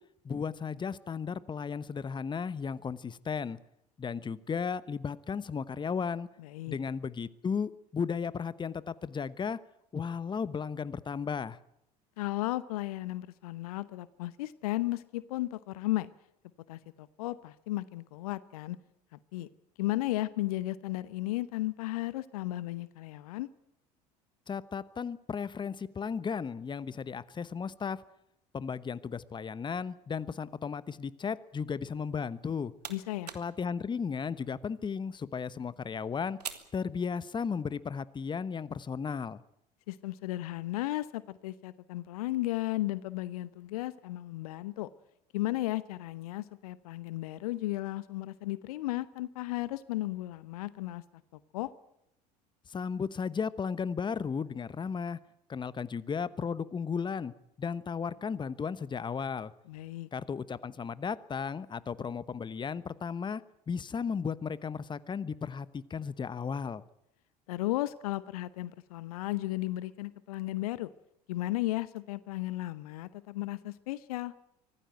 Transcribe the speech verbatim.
Buat saja standar pelayan sederhana yang konsisten dan juga libatkan semua karyawan. Baik. Dengan begitu, budaya perhatian tetap terjaga walau pelanggan bertambah. Kalau pelayanan personal tetap konsisten meskipun toko ramai, reputasi toko pasti makin kuat kan? Tapi gimana ya menjaga standar ini tanpa harus tambah banyak karyawan? Catatan preferensi pelanggan yang bisa diakses semua staf, pembagian tugas pelayanan, dan pesan otomatis di chat juga bisa membantu. Bisa ya? Pelatihan ringan juga penting supaya semua karyawan terbiasa memberi perhatian yang personal. Sistem sederhana seperti catatan pelanggan dan pembagian tugas emang membantu. Gimana ya caranya supaya pelanggan baru juga langsung merasa diterima tanpa harus menunggu lama kenal staf toko? Sambut saja pelanggan baru dengan ramah, kenalkan juga produk unggulan, dan tawarkan bantuan sejak awal. Baik. Kartu ucapan selamat datang atau promo pembelian pertama bisa membuat mereka merasakan diperhatikan sejak awal. Terus kalau perhatian personal juga diberikan ke pelanggan baru, gimana ya supaya pelanggan lama tetap merasa spesial?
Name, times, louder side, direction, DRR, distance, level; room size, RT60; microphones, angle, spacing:
voice 1, 0.2-3.6 4.0-6.3 6.7-9.6 9.9-11.6 24.5-28.0 28.5-32.7 33.3-36.4 36.7-39.4 52.7-55.2 55.5-57.3 57.6-59.5 60.1-63.4 63.7-66.8, left 6 dB, 20° left, 17 dB, 1.0 m, -35 dB
voice 2, 6.4-6.8 12.2-16.1 16.7-18.8 19.1-19.5 19.8-23.5 32.9-33.3 39.9-44.9 45.3-51.0 51.3-51.7 59.7-60.1 67.5-70.9 71.3-74.3, left 17 dB, 65° left, 17 dB, 0.9 m, -34 dB
sound 1, 32.3-37.6, right 7 dB, 80° right, 1.8 m, -49 dB
24.5 x 18.0 x 9.0 m, 0.79 s
figure-of-eight pair, 65°, 21 cm